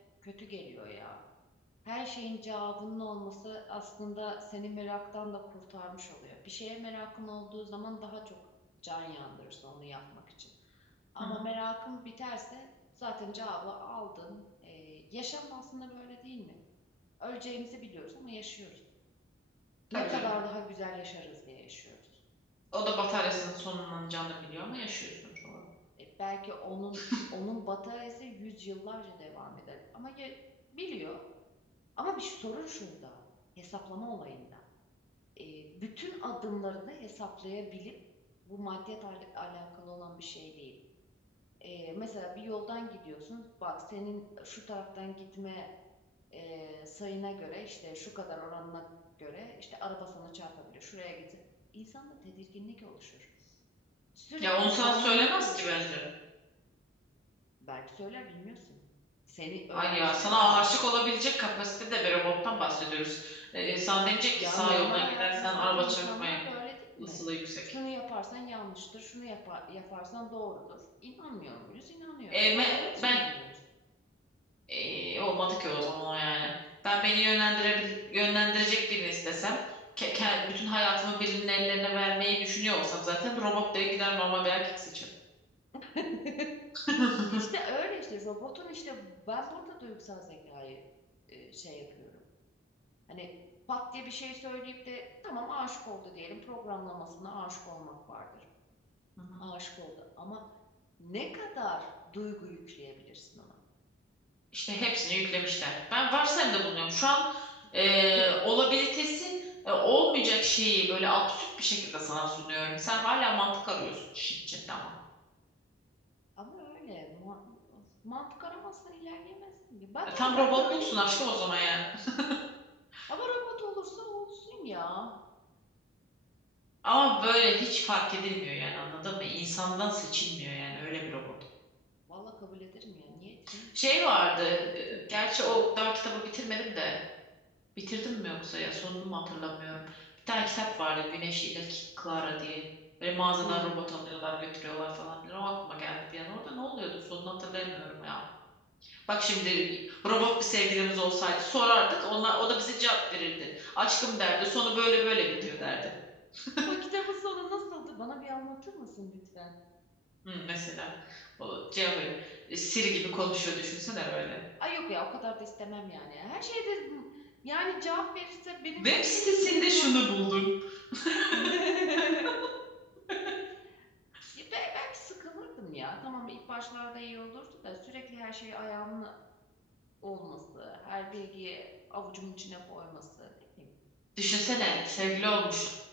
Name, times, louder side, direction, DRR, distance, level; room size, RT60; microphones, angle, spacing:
voice 1, 0.2-1.2 1.8-8.4 8.8-10.2 11.1-12.7 13.0-16.6 17.2-18.8 19.9-22.0 26.2-27.0 27.3-30.3 30.7-31.2 32.0-33.2 33.6-34.6 35.4-37.9 38.5-40.7 41.6-45.7 46.3-48.8 49.2-51.2 51.7-53.3 54.2-55.7 57.6-58.8 59.3-60.6 64.4-67.2 67.7-73.5 85.7-86.5 87.3-90.8 91.3-92.1 93.1-93.3 93.7-98.3 99.4-99.9 100.2-100.4 101.0-103.5 108.2-108.3 116.4-121.1 123.1-125.2 132.1-133.7 134.6-135.3 143.4-143.8 155.3-155.5 156.7-159.5 164.6-170.0 171.3-172.4 174.3-179.1 180.0-183.3 183.6-183.7 184.4-185.1, left 2 dB, 35° left, 1 dB, 1.2 m, -41 dB
voice 2, 22.7-25.6 26.9-27.2 54.4-56.0 59.7-66.4 67.0-67.6 72.3-73.2 74.7-76.5 76.8-79.6 80.0-84.8 86.9-87.4 99.2-99.4 104.5-114.9 120.2-122.3 122.9-123.1 126.8-131.3 133.5-137.0 137.9-142.6 143.0-148.2 148.9-155.9 156.3-156.7 160.2-164.4 168.8-171.5 174.2-174.3 184.2-185.7, equal, 5° left, -5 dB, 1.6 m, -30 dB
8.5 x 7.9 x 3.3 m, 1.0 s
head